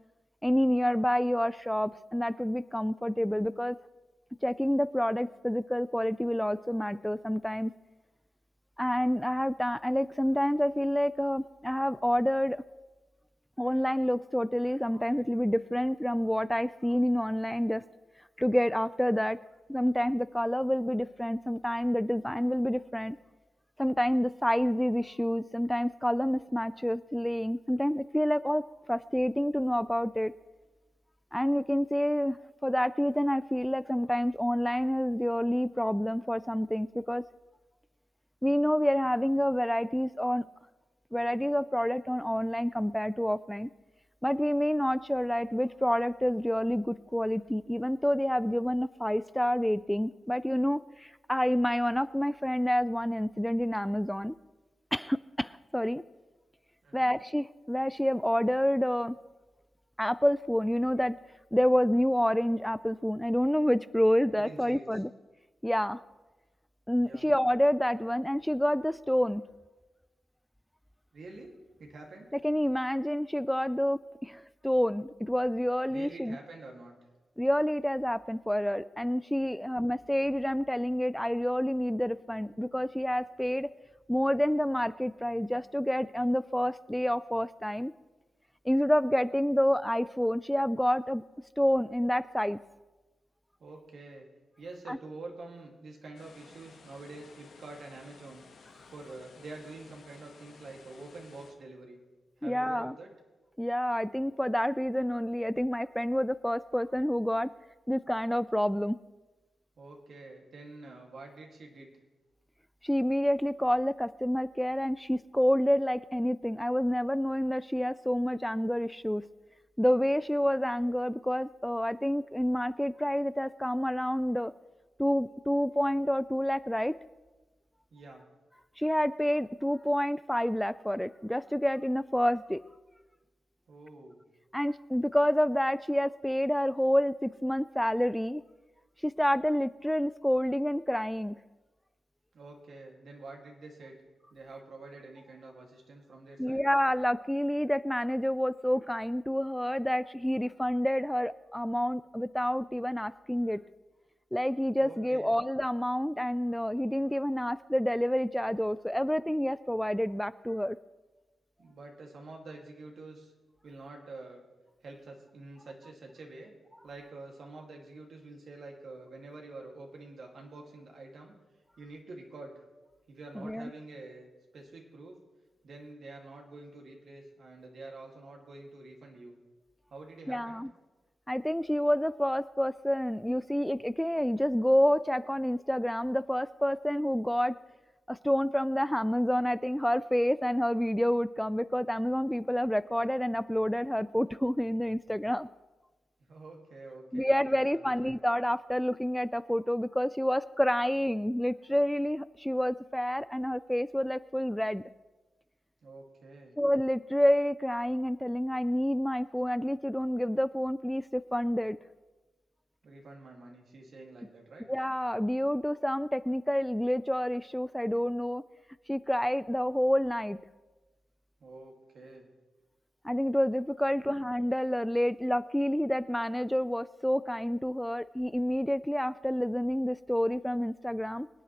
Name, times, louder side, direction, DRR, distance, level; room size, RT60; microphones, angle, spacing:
voice 1, 0.4-3.8 4.4-7.7 8.8-12.6 13.6-17.8 18.4-19.4 19.7-23.2 23.8-28.6 28.9-30.3 31.3-32.4 32.6-37.2 38.4-40.4 41.1-43.7 44.2-54.3 54.9-56.0 56.9-59.2 60.0-61.2 61.5-65.1 65.6-66.0 66.9-69.4 72.4-76.4 77.4-83.7 84.1-87.9 88.7-91.2 91.6-92.6 94.9-95.0 102.4-102.9 103.6-107.5 107.9-109.0 112.8-119.2 119.8-124.5 125.0-126.9 128.8-132.6 134.5-138.4 139.0-141.3 146.4-153.6 154.3-160.8 173.4-173.7 180.3-180.7 181.3-187.5 188.1-195.5 197.1-204.8 206.6-211.8 214.7-218.4 218.9-220.4 223.0-231.3, equal, 5° left, 15 dB, 0.3 m, -28 dB
voice 2, 56.8-57.1 64.4-65.0 67.0-67.3 71.1-72.3 75.9-77.0 79.5-79.6 93.6-94.3 94.6-98.4 98.9-102.0 102.4-103.1 109.8-111.9 127.9-128.3 133.7-134.2 142.3-144.0 144.3-146.6 154.8-155.3 161.6-163.3 163.6-164.4 164.8-166.5 166.8-171.3 171.8-172.6 173.1-175.2 175.6-179.3 179.9-180.6 196.3-198.1 205.8-206.6 212.8-214.7 221.4-222.2, right 2 dB, 70° right, 1 dB, 2.2 m, -47 dB
sound 1, 96.1-101.5, left 4 dB, 85° left, 1.4 m, -55 dB
25.0 x 8.7 x 3.2 m, 1.2 s
cardioid pair, 55°, 0 cm